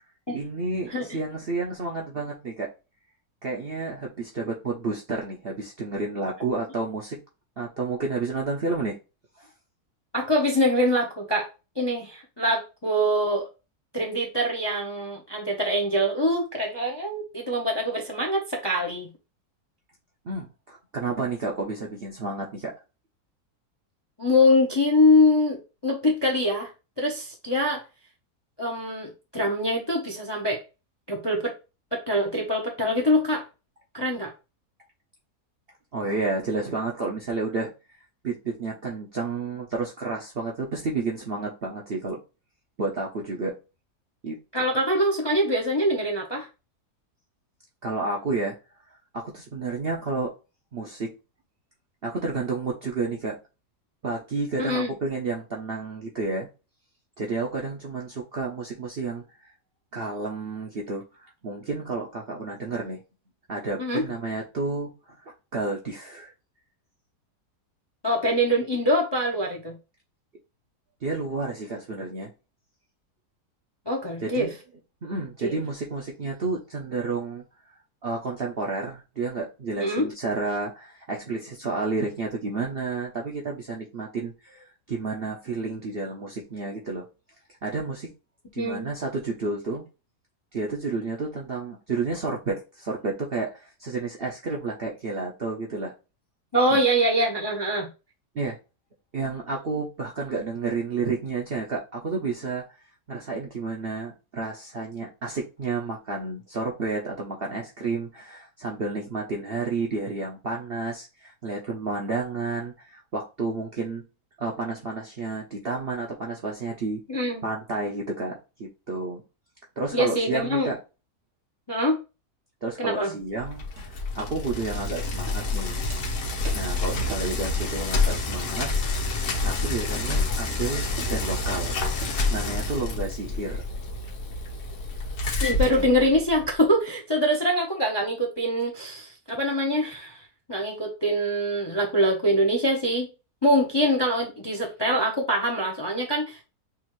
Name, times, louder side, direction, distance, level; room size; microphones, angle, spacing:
voice 1, 0.3-2.7 3.4-7.2 7.6-9.0 9.4-9.5 20.3-22.7 35.9-37.7 38.2-42.2 42.8-43.5 44.2-44.4 47.8-48.6 49.1-50.3 50.7-51.1 52.0-53.4 54.0-56.5 57.2-59.2 59.9-61.0 61.4-63.0 63.5-65.1 65.5-66.3 71.0-72.3 74.2-74.5 75.0-77.4 78.0-87.0 87.6-88.1 88.5-89.8 90.5-95.9 96.7-96.8 98.3-98.6 99.1-102.6 103.1-114.0 114.4-117.0 117.4-119.2 119.8-120.8 122.6-123.6 124.1-125.8 126.5-128.7 129.4-133.6, right 3 dB, 55° right, 0.7 m, -31 dB
voice 2, 10.1-11.5 11.8-13.5 13.9-19.1 24.2-26.7 27.0-27.8 28.6-30.6 31.1-31.5 31.9-33.4 33.9-34.3 44.5-46.5 54.6-54.9 63.8-64.0 68.0-69.8 73.9-74.5 75.4-75.5 79.8-80.1 88.6-88.9 96.5-97.9 117.1-117.5 119.9-120.7 121.7-122.0 122.8-123.1 135.4-140.2 140.5-143.1 143.4-146.4, equal, 25° left, 0.5 m, -24 dB
Bicycle, 123.4-136.5, left 3 dB, 85° left, 1.5 m, -28 dB
sound 1, 123.8-123.9 124.2-124.3 124.7-124.9 125.3-125.4 125.9-126.0 126.5-126.7 127.1-127.3 128.1-128.3 129.6-129.9 131.0-131.2 132.0-132.3, right 7 dB, 90° right, 1.6 m, -40 dB
6.0 x 2.5 x 3.1 m
omnidirectional pair, 1.7 m